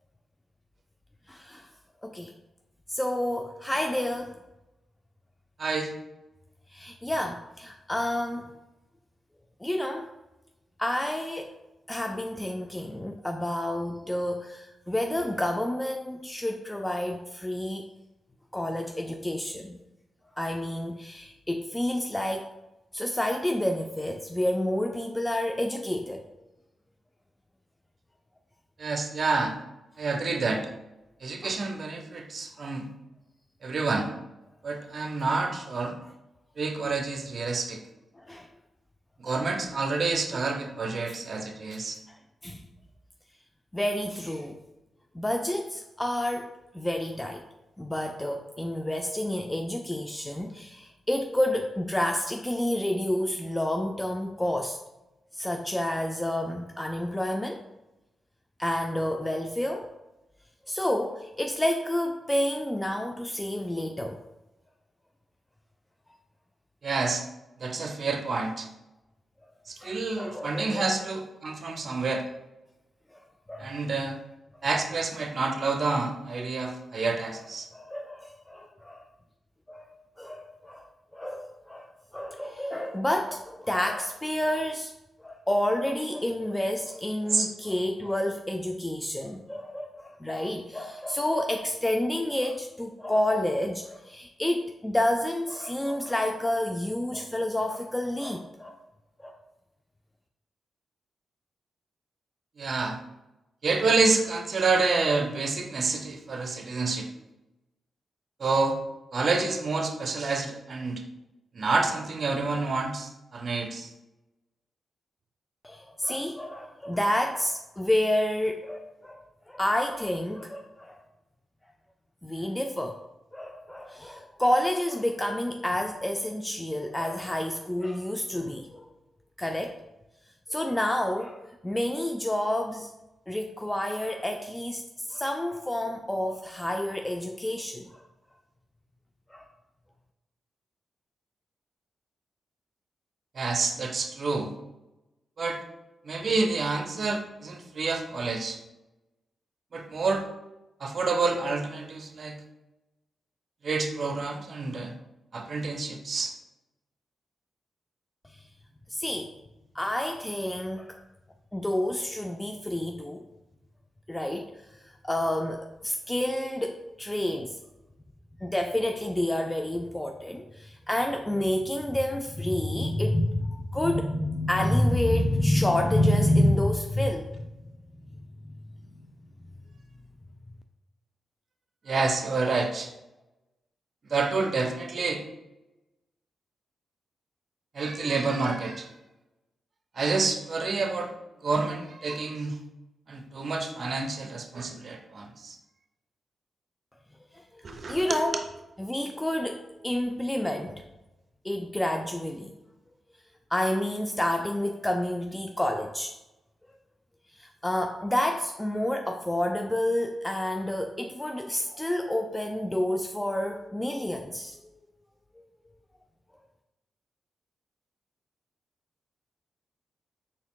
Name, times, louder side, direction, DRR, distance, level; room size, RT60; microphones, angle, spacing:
voice 1, 1.3-1.7 2.0-2.3 2.9-4.3 6.7-8.5 9.6-10.1 10.8-11.5 11.9-17.8 18.5-19.8 20.4-22.5 22.9-26.2 31.4-31.6 32.6-32.7 38.2-38.5 39.3-39.4 41.1-41.2 42.1-42.2 42.4-42.6 43.7-44.6 45.1-47.5 47.8-54.8 55.3-57.6 58.6-59.9 60.7-64.2 69.8-70.8 73.1-73.2 73.5-73.8 77.7-79.0 79.7-84.9 85.2-98.8 99.2-99.4 115.6-121.0 122.2-123.0 123.3-128.9 129.4-129.8 130.5-132.9 133.3-134.8 135.1-138.0 139.3-139.5 158.2-158.4 158.9-159.3 159.7-161.0 161.5-163.2 164.1-167.6 168.4-177.5 178.4-178.6 197.3-198.4 198.8-200.8 201.4-202.5 203.5-206.2 207.3-214.6 215.4-215.5, left 1 dB, 15° left, 4 dB, 0.3 m, -29 dB
voice 2, 5.6-5.9 28.8-29.5 30.0-30.6 31.2-32.9 33.6-34.1 34.6-36.0 36.6-37.8 39.2-42.0 66.8-67.2 67.6-68.7 69.7-72.2 73.6-74.2 74.6-77.7 87.3-87.5 102.6-103.0 103.6-107.1 108.4-108.8 109.1-111.0 111.5-113.9 143.4-144.5 145.4-145.6 146.0-148.6 149.7-150.2 150.8-152.4 153.6-154.9 155.3-156.3 181.9-182.9 184.1-185.2 187.7-188.9 190.0-191.1 191.4-192.6 193.1-195.6 197.6-198.4, right 3 dB, 60° right, 4 dB, 0.5 m, -28 dB
4.2 x 3.6 x 2.3 m, 0.99 s
supercardioid pair, 50°, 0 cm